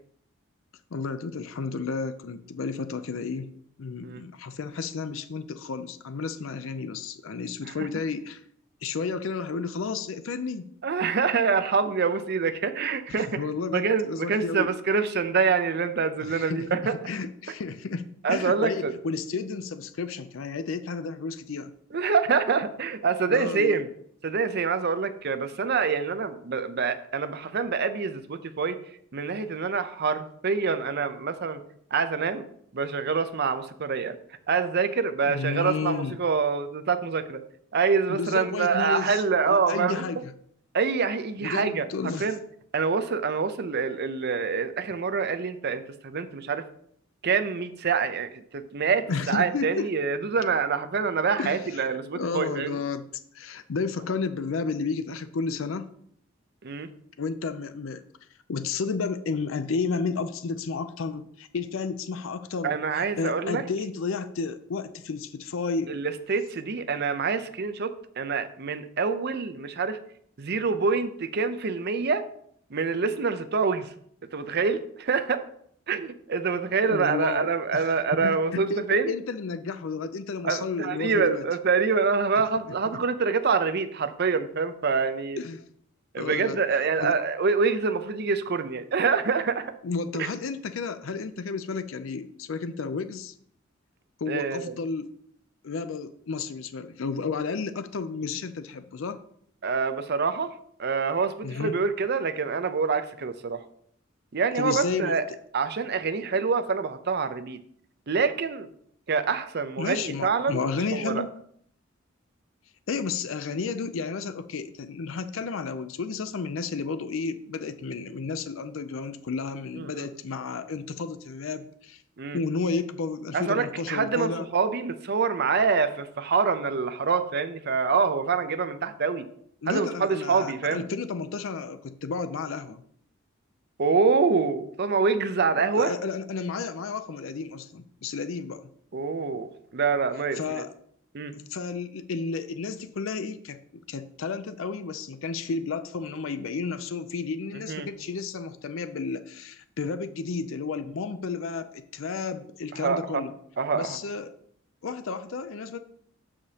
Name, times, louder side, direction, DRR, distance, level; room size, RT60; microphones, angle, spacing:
voice 1, 0.9-3.5 3.8-8.4 8.8-10.7 13.1-14.7 16.2-16.7 17.1-21.7 23.3-23.8 35.2-36.1 38.1-40.3 41.4-42.3 49.1-49.9 51.4-51.8 52.1-53.1 53.3-55.9 57.2-58.0 58.5-66.0 76.9-77.9 78.2-81.5 82.4-82.5 85.4-85.6 86.2-86.6 87.0-87.2 89.8-93.3 94.2-95.1 95.6-99.2 101.4-101.8 104.6-105.2 109.8-111.3 112.9-122.0 122.3-124.5 129.6-132.8 135.7-138.7 140.4-140.7 141.3-153.3 153.7-154.3 154.8-155.8, left 4 dB, 75° left, 11 dB, 0.5 m, -32 dB
voice 2, 10.8-13.4 13.7-16.9 18.2-18.9 21.9-23.9 24.2-28.8 29.1-31.6 31.9-32.5 32.7-34.2 34.5-37.4 37.7-40.0 40.7-42.4 42.7-46.6 47.2-52.8 56.6-56.9 62.6-63.6 65.9-70.0 70.4-72.2 72.7-73.9 74.3-75.4 75.9-79.1 80.4-85.4 86.1-89.7 90.2-90.3 94.3-94.7 99.6-100.5 100.8-103.6 104.3-105.2 105.5-107.6 108.1-108.7 109.1-111.2 119.7-120.1 122.2-122.4 123.3-129.3 129.7-130.8 133.8-135.9 138.9-140.6 141.1-141.4 147.5-147.9 152.7-153.2 153.6-154.0, right 5 dB, 55° right, 10 dB, 0.6 m, -26 dB
12.5 x 5.0 x 2.9 m, 0.65 s
head